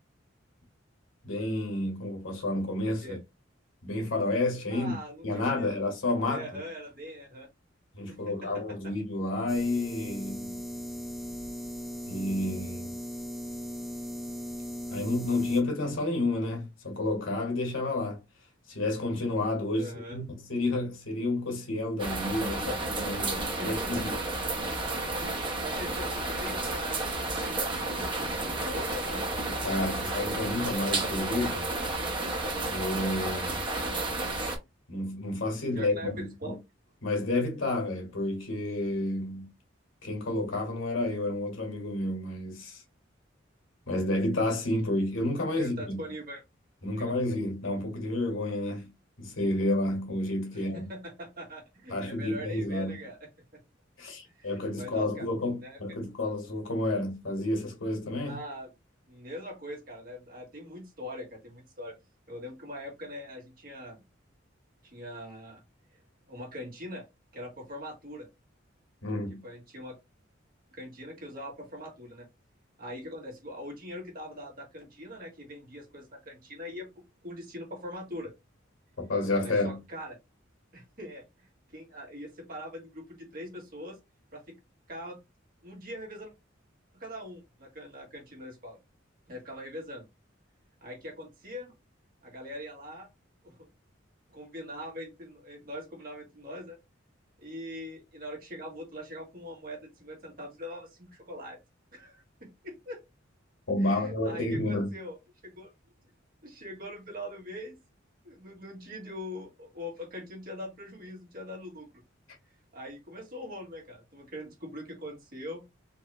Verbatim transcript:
Bem, como eu posso falar no começo, bem faroeste ainda, não Ah, não tinha nada, tinha. era só É, aham, mato. era bem. Aham. A gente colocava uns vídeos lá e, e aí não, não tinha pretensão nenhuma, né? Só colocava e deixava lá. Se tivesse continuado hoje, Aham. seria, seria, seria um Cossielo da vida, né? Seria tudo. Ah, você falou que é vinte e nove de fevereiro. Eu não, não faço Pior que ideia, na época eles botam. mas deve estar, velho, porque quem colocava não era eu, era um outro amigo meu, mas, mas deve estar sim, porque eu nunca mais Deve estar vi. disponível Nunca mais ainda. vi. Dá um pouco de vergonha, né? Você vê lá com o jeito que é. É Acho de melhor dar nem ver, né, risada. cara? Época de Mas, escola, nossa, você cara, falou como, na época época. de escola, você falou como era? Fazia essas coisas também? Ah, mesma coisa, cara, né? Ah, tem muita história, cara, tem muita história. Eu lembro que uma época, né, a gente tinha, tinha uma cantina que era para formatura. Hum. Tipo, a gente tinha uma cantina que usava para formatura, né? Aí o que acontece? O dinheiro que dava da, da cantina, né, que vendia as coisas na cantina, ia com destino para formatura. Pra fazer a Mas só festa. que, cara, é, quem, ah, ia separava de grupo de três pessoas para ficar um dia revezando cada um na, na cantina da escola. Aí ficava revezando. Aí o que acontecia? A galera ia lá, combinava entre nós, combinava entre nós, né? E, e na hora que chegava o outro lá, chegava com uma moeda de cinquenta centavos e levava cinco chocolates. Roubava ela Aí o que teimando. aconteceu? Chegou, chegou no final do mês, não, não tinha, de- o, o, a cantina não tinha dado prejuízo, não tinha dado lucro. Aí começou o rolo, né, cara? Tava querendo descobrir o que aconteceu.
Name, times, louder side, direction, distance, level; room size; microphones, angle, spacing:
voice 1, 1.2-3.2 3.8-5.0 5.2-6.6 7.9-10.6 12.1-13.0 14.9-18.2 18.7-24.1 29.6-31.7 32.6-33.6 34.9-36.5 37.0-39.5 40.0-42.8 43.9-46.0 46.8-48.9 49.2-50.9 51.9-53.0 54.0-58.4 69.0-69.4 79.0-79.8 103.7-104.9, left 2 dB, 85° left, 1.7 m, -30 dB
voice 2, 4.7-5.7 6.2-7.5 8.1-8.9 19.7-20.2 22.7-22.8 23.6-24.9 25.6-28.2 28.5-29.2 33.6-34.2 35.7-36.6 45.5-46.4 47.0-47.3 50.5-53.6 54.3-55.3 55.6-56.0 58.3-58.7 59.1-62.0 62.3-64.0 64.8-65.6 65.9-66.0 66.3-67.0 67.3-68.3 69.4-70.0 70.7-72.3 72.8-78.3 79.4-80.2 80.7-84.0 84.3-84.5 84.9-85.2 85.6-86.3 86.9-88.8 89.3-90.0 90.8-91.7 92.2-93.1 93.4-93.7 94.3-96.8 97.4-101.6 101.9-103.0 103.8-105.2 105.4-105.7 106.4-107.8 108.2-112.0 112.7-115.6, equal, 45° right, 1.7 m, -42 dB
sound 1, 9.5-15.6, equal, ahead, 0.6 m, -38 dB
sound 2, 22.0-34.6, right 2 dB, 25° right, 1.0 m, -32 dB
3.9 x 2.7 x 3.2 m
head